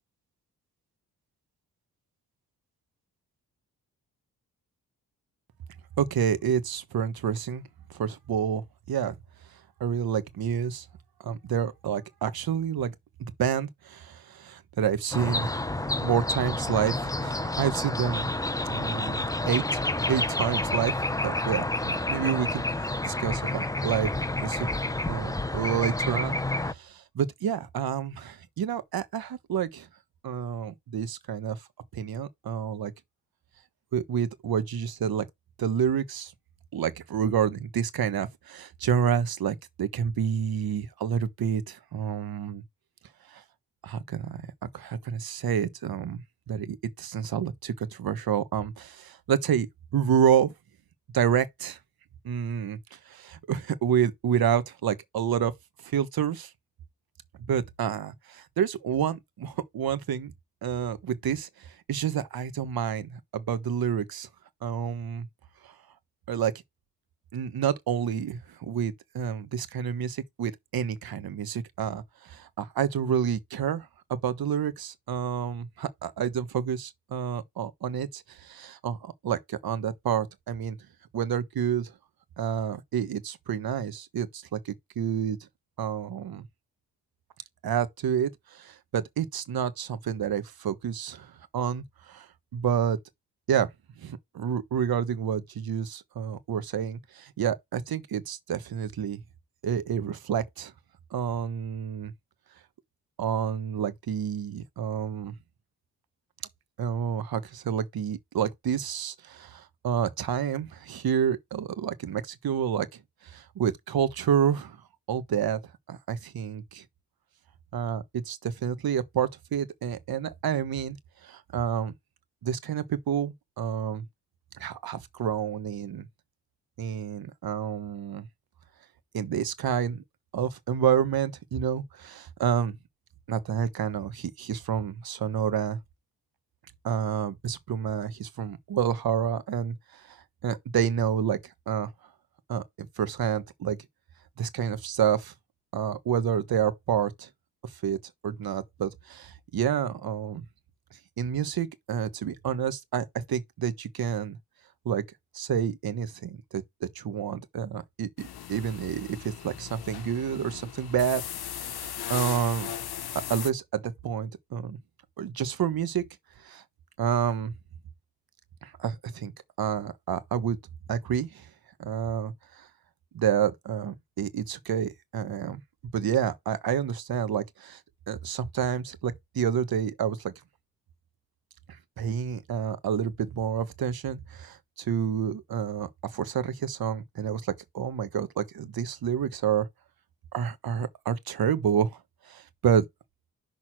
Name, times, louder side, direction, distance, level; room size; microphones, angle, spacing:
voice 1, 6.0-7.6 7.9-9.2 9.8-10.9 11.2-12.9 13.2-18.3 18.6-19.8 20.1-20.9 21.2-24.1 24.4-24.7 25.1-26.4 26.7-29.9 30.2-31.6 31.9-32.9 33.9-35.3 35.6-36.3 36.7-42.6 43.3-43.4 43.8-49.7 49.9-50.5 51.1-51.8 52.2-55.5 55.8-56.5 57.5-60.3 60.6-64.3 64.6-65.3 65.6-65.7 66.3-66.5 67.3-80.8 81.1-81.9 82.4-85.4 85.8-86.4 87.6-92.3 92.5-93.0 93.5-93.7 94.0-99.2 99.6-100.7 101.1-102.1 103.2-105.3 106.8-112.9 113.2-114.8 115.1-115.6 115.9-116.8 117.7-121.0 121.2-121.9 122.4-124.0 124.6-126.1 126.8-128.3 129.1-130.0 130.3-132.8 133.3-135.8 136.8-140.2 140.4-141.4 141.7-141.9 142.5-142.6 143.0-143.8 144.4-145.3 145.7-147.3 147.8-148.0 148.2-150.4 151.2-154.4 154.8-155.0 155.3-162.7 163.1-164.8 165.2-166.0 166.4-166.6 167.0-167.5 168.6-169.3 169.6-170.6 170.9-171.5 171.8-172.7 173.1-175.6 175.9-177.8 178.1-180.3 182.0-189.7 190.3-192.0 192.3-192.8, right 8 dB, 70° right, 1.4 m, -29 dB
Summer Dawn Birds Phoenix Arizona, 15.1-26.7, left 2 dB, 10° left, 0.9 m, -29 dB
sound 1, 158.2-163.5, left 11 dB, 75° left, 1.1 m, -37 dB
6.3 x 4.0 x 6.1 m
supercardioid pair, 50°, 38 cm